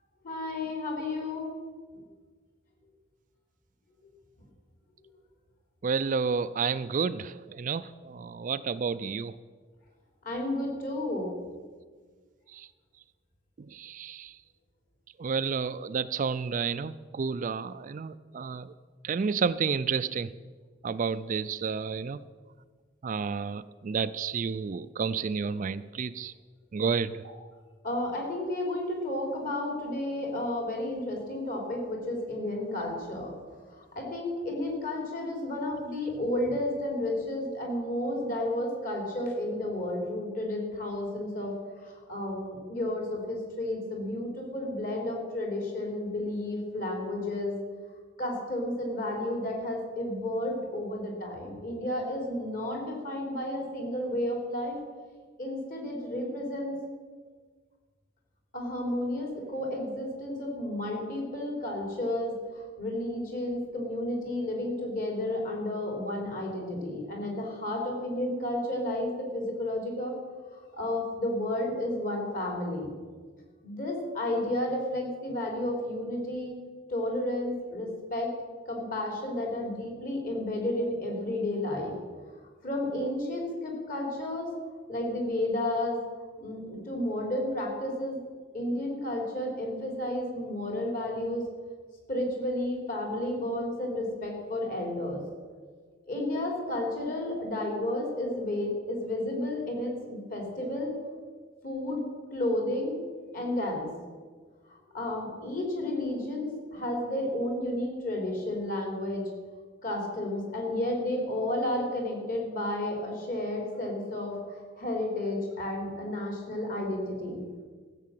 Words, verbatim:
Hi, how are you? Well, uh, I'm good. You know, uh, what about you? I'm good too. Well, uh, that sound uh, you know cool. Uh, you know, uh, tell me something interesting about this. Uh, you know, uh, that's you comes in your mind. Please go ahead. Uh, I think we are going to talk about today a very interesting topic, which is Indian culture. I think Indian culture is one of the oldest and richest and most diverse culture in the world, rooted in thousands of um, years of history. It's a beautiful blend of tradition, belief, languages, customs and value that has evolved over the time. India is not defined by a single way of life. Instead, it represents a harmonious coexistence of multiple cultures, religions, community living together under one identity. And at the heart of Indian culture lies the physiology of, of the world is one family. This idea reflects the value of unity, tolerance, respect, compassion that are deeply embedded in everyday life. From ancient script cultures like the Vedas mm, to modern practices, Indian culture emphasizes moral values, spiritually, family bonds, and respect for elders. India's cultural diverse is, va- is visible in its festival, food, clothing, and dance. Um, each religion has their own unique tradition, language, customs, and yet they all are connected by a shared sense of heritage and a national identity.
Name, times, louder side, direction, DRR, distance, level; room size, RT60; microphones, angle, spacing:
voice 1, 0.2-1.5 1.9-2.0 10.2-11.3 27.8-33.3 33.7-41.5 41.8-47.5 48.2-54.8 55.4-56.8 58.5-70.2 70.7-73.0 73.6-76.5 76.9-78.3 78.7-81.9 82.6-84.5 84.9-86.0 86.4-88.2 88.5-91.5 92.1-95.2 96.1-100.9 101.6-102.0 102.3-103.0 103.3-103.9 104.7-109.3 109.8-117.4, left 1 dB, 45° left, 1 dB, 3.4 m, -32 dB
voice 2, 5.8-9.4 12.5-12.7 13.6-14.4 15.2-18.7 19.0-20.3 20.8-22.2 23.0-26.3 26.7-27.2, right 5 dB, 40° right, 14 dB, 0.4 m, -31 dB
14.5 x 7.6 x 7.6 m, 1.5 s
head